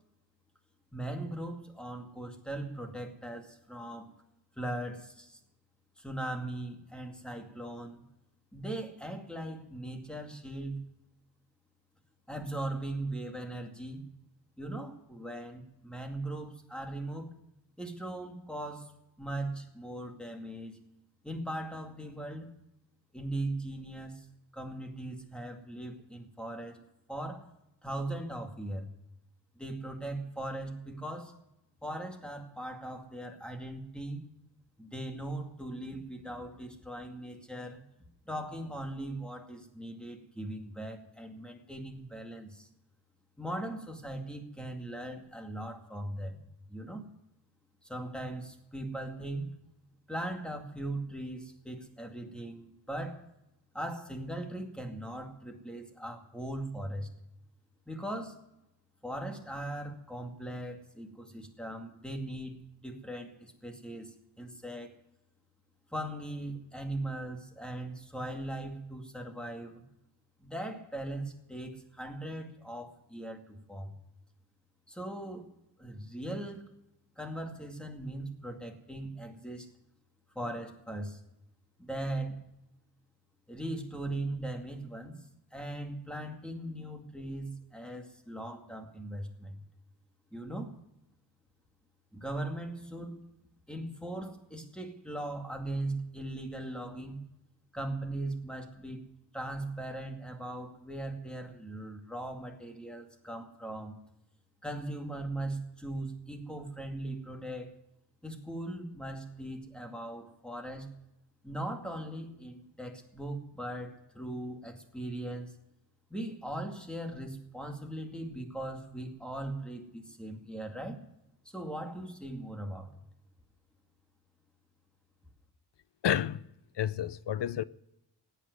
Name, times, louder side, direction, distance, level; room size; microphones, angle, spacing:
voice 1, 0.9-4.1 4.6-5.4 6.0-8.0 8.5-10.9 12.3-14.0 14.6-17.3 17.8-18.9 19.2-20.8 21.2-22.5 23.1-24.3 24.5-26.8 27.1-27.5 27.8-28.9 29.6-31.4 31.8-34.2 34.8-37.8 38.3-42.7 43.4-46.4 46.7-47.0 47.8-49.6 50.1-53.3 53.7-57.1 57.9-58.4 59.0-62.5 62.8-65.0 65.9-69.8 70.4-73.9 74.9-75.5 75.8-76.7 77.2-79.7 80.3-81.2 81.8-82.4 83.5-85.2 85.5-89.6 90.3-90.7 92.1-93.2 93.7-97.2 97.7-99.0 99.3-103.9 104.6-107.7 108.2-110.9 111.4-115.5 116.1-121.0 121.5-122.9, right 1 dB, ahead, 2.3 m, -39 dB
voice 2, 126.0-126.4 126.8-127.6, left 10 dB, 70° left, 0.6 m, -30 dB
16.5 x 9.1 x 9.4 m
wide cardioid pair, 145°, 43 cm